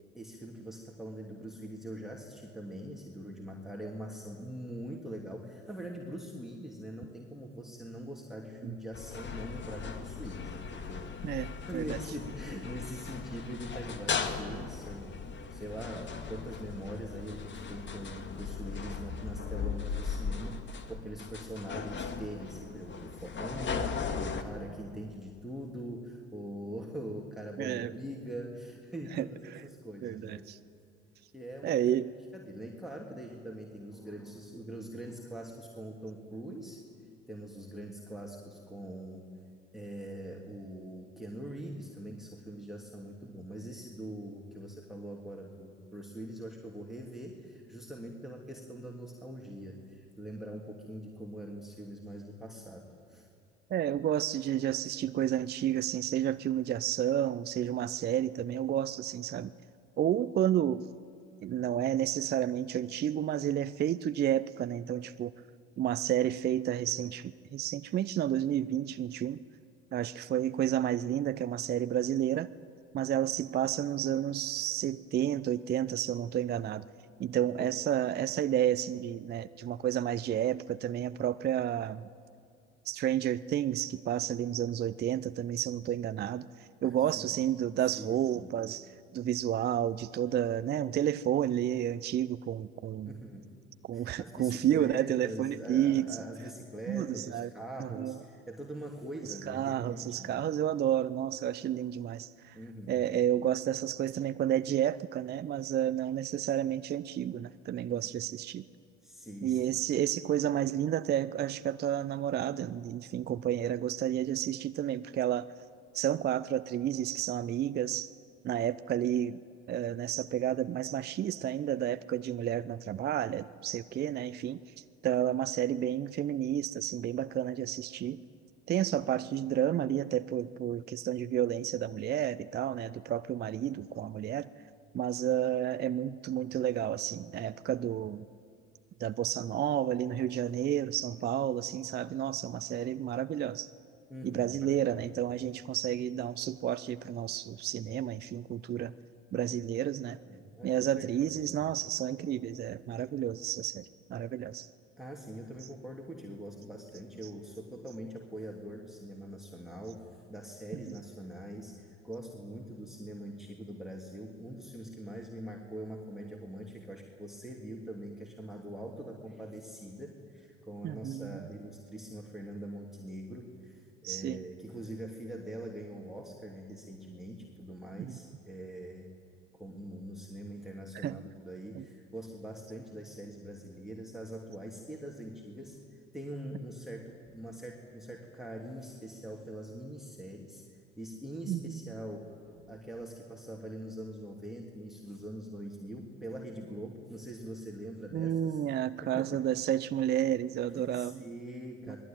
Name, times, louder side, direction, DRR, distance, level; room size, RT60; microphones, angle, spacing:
voice 1, 0.1-15.2 15.5-30.5 31.3-36.8 37.3-39.3 39.7-53.3 77.3-77.7 86.8-87.4 87.8-88.5 93.1-93.4 93.9-100.4 102.5-103.0 107.9-108.1 109.0-109.6 144.1-145.1 150.2-150.7 151.0-151.6 155.0-179.1 179.5-190.6 191.0-198.6 199.0-199.4 200.7-202.0, right 1 dB, ahead, 0 dB, 3.0 m, -43 dB
sound 1, 8.9-24.4, left 5 dB, 30° left, 2.3 m, -38 dB
voice 2, 27.6-27.9 29.1-29.6 30.0-30.6 31.6-32.1 53.7-59.5 60.0-60.8 61.4-65.3 65.8-69.4 69.9-72.5 72.9-76.9 77.2-82.1 82.8-86.5 86.8-93.1 93.9-96.1 96.9-97.5 97.8-98.2 99.3-102.6 102.9-108.6 109.4-115.5 115.9-118.1 118.4-119.4 119.7-128.2 128.7-134.5 134.9-138.2 139.0-143.7 144.2-148.9 149.3-150.2 150.6-154.7 170.8-171.4 174.0-174.4 178.0-178.2 181.0-181.2 181.7-181.8 191.5-191.9 198.1-201.2 201.9-202.0, right 11 dB, 30° right, 14 dB, 0.6 m, -31 dB
27.0 x 20.5 x 9.2 m, 2.3 s
figure-of-eight pair, 65°, 34 cm